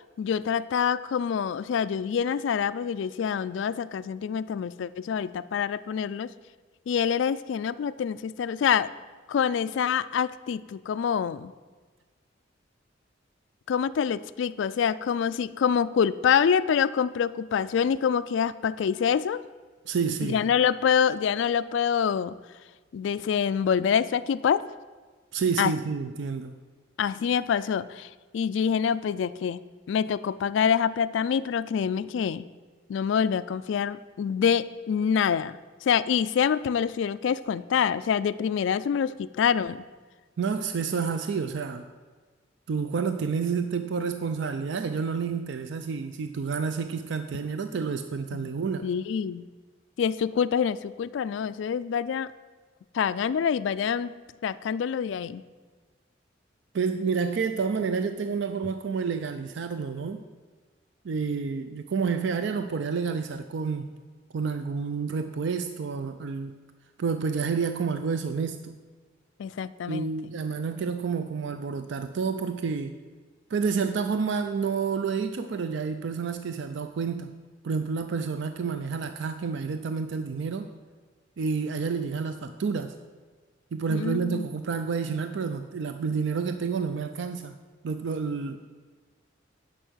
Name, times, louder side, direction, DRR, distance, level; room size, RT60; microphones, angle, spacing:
voice 1, 0.2-6.3 6.9-8.9 9.3-11.5 13.7-19.4 20.2-22.3 22.9-24.6 25.6-25.7 27.0-29.6 29.9-32.4 32.9-39.8 48.3-48.5 48.8-49.5 50.0-52.3 52.9-54.1 54.4-55.4 69.4-70.1 83.9-84.5, left 7 dB, 70° left, 14 dB, 0.3 m, -26 dB
voice 2, 19.9-20.4 25.3-26.5 40.4-41.9 42.7-48.9 56.7-60.2 61.0-63.9 64.3-66.5 67.0-68.7 69.9-73.0 73.5-77.3 77.6-80.7 81.4-82.9 83.7-87.5 87.8-88.6, right 5 dB, 65° right, 9 dB, 0.4 m, -29 dB
10.0 x 5.5 x 6.2 m, 1.4 s
head